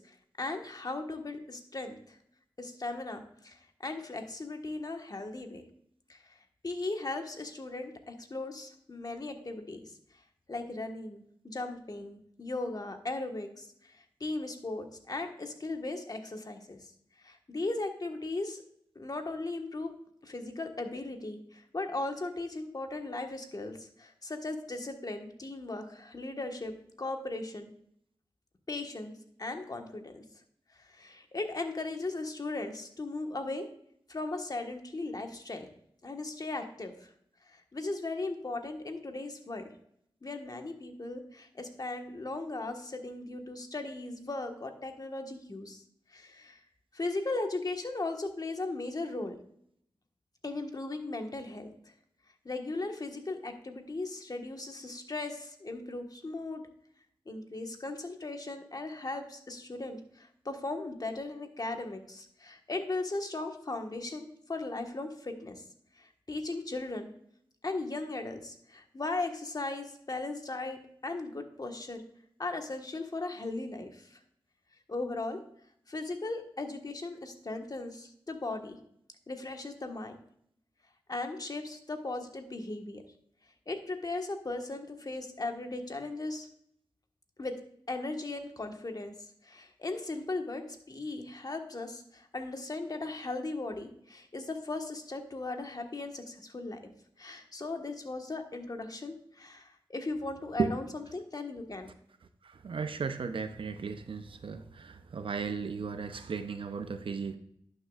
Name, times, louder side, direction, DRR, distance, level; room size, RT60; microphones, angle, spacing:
voice 1, 0.0-2.2 2.6-5.6 6.1-6.3 6.6-9.9 10.5-16.9 17.2-18.6 18.9-19.9 20.2-27.7 28.7-29.1 29.4-30.2 30.8-33.7 34.1-35.7 36.0-37.1 37.5-39.7 40.2-45.8 46.1-46.6 46.9-49.4 50.4-51.7 52.4-56.6 57.3-65.6 65.9-67.1 67.6-72.0 72.4-74.2 74.9-75.4 75.9-78.8 79.3-80.2 81.1-83.0 83.7-86.5 87.4-87.5 87.9-89.1 89.4-96.8 97.2-101.9, left 2 dB, 45° left, 4 dB, 1.4 m, -37 dB
voice 2, 102.4-107.4, right 5 dB, 70° right, 9 dB, 0.6 m, -35 dB
11.5 x 6.7 x 2.4 m, 0.68 s
cardioid pair, 45°, 9 cm